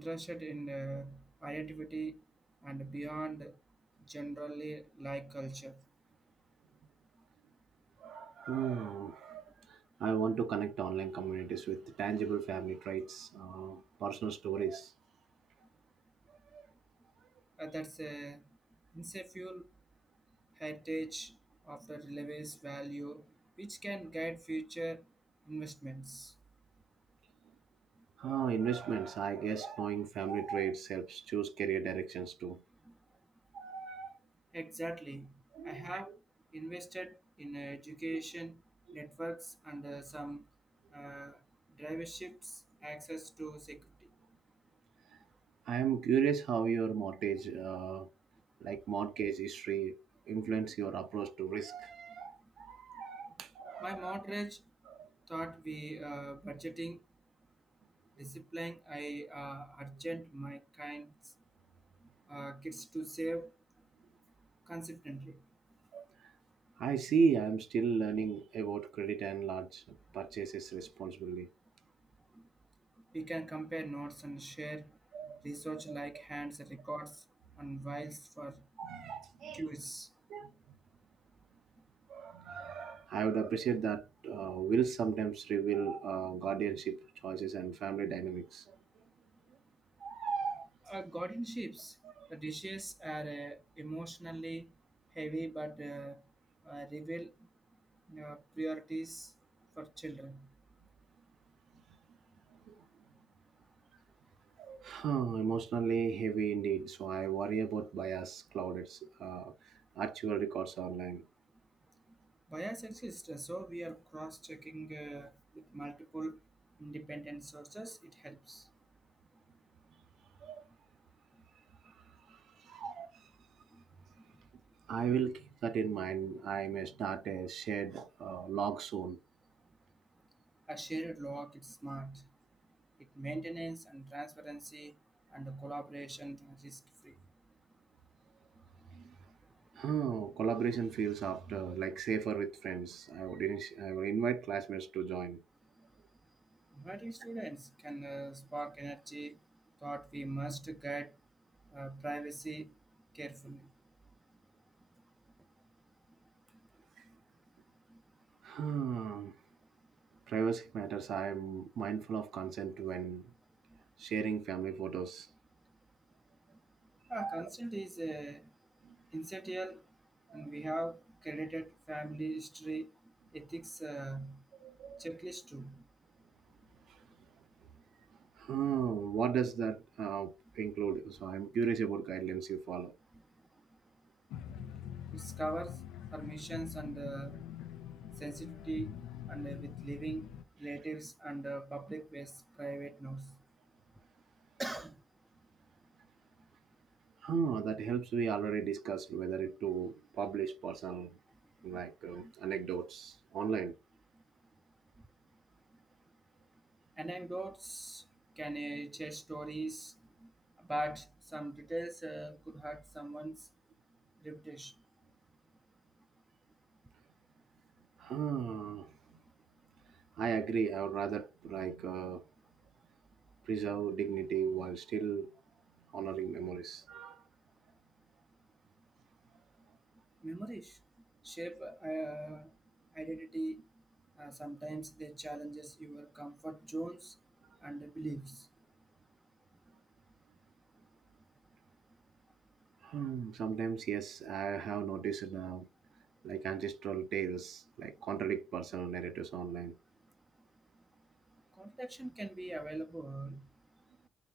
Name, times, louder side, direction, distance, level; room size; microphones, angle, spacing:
voice 1, 0.0-2.2 2.6-3.5 4.1-5.8 17.6-18.4 18.9-19.6 20.6-21.3 21.7-23.2 23.6-25.0 25.5-26.3 34.5-35.3 35.7-36.1 36.5-38.6 38.9-40.4 40.9-41.4 41.8-43.8 53.8-54.6 55.3-57.0 58.2-61.1 62.3-63.5 64.7-65.4 73.1-74.9 75.4-77.2 77.6-78.5 79.5-80.1 90.9-91.9 92.3-94.6 95.2-96.2 96.7-97.3 98.1-99.3 99.8-100.5 112.5-115.3 115.7-116.4 116.8-118.0 118.2-118.6 130.7-132.2 133.2-134.9 135.3-137.1 146.8-149.4 149.8-151.1 151.7-152.7 153.1-153.6 167.1-168.4 169.1-169.8 170.3-172.9 173.3-174.4 175.0-175.7 185.1-185.8 186.1-187.4 188.2-188.9 189.3-190.2 190.6-192.3 192.6-193.3 194.6-194.9 202.2-202.3 207.0-208.0 208.4-209.9 210.7-211.1 211.3-213.4 214.2-214.7 230.2-230.8 231.2-232.5 233.0-233.6 234.2-237.1 237.6-238.5 251.6-253.4, right 2 dB, 10° right, 0.4 m, -41 dB
voice 2, 8.0-14.9 16.3-16.6 28.2-32.6 33.5-34.2 35.5-36.0 38.9-39.0 45.7-48.1 48.6-50.0 50.3-54.1 55.0-55.1 65.9-66.0 66.8-71.5 75.1-75.4 78.8-79.6 80.3-80.8 82.1-88.8 90.0-90.7 92.2-92.3 102.5-102.8 104.6-111.3 120.4-120.6 122.3-123.1 124.9-129.2 138.9-139.2 139.8-145.4 158.4-159.3 160.3-163.3 164.0-165.3 167.1-167.4 168.8-169.0 170.3-170.5 174.6-175.1 176.9-177.0 178.4-182.9 197.2-201.2 201.6-203.7 218.0-218.9 220.2-222.2 223.4-225.3 225.9-227.2 242.8-245.7 246.2-249.8, right 7 dB, 65° right, 0.7 m, -35 dB
sound 1, 184.3-190.4, left 10 dB, 85° left, 0.5 m, -45 dB
3.9 x 3.2 x 2.8 m
cardioid pair, 100°, 0 cm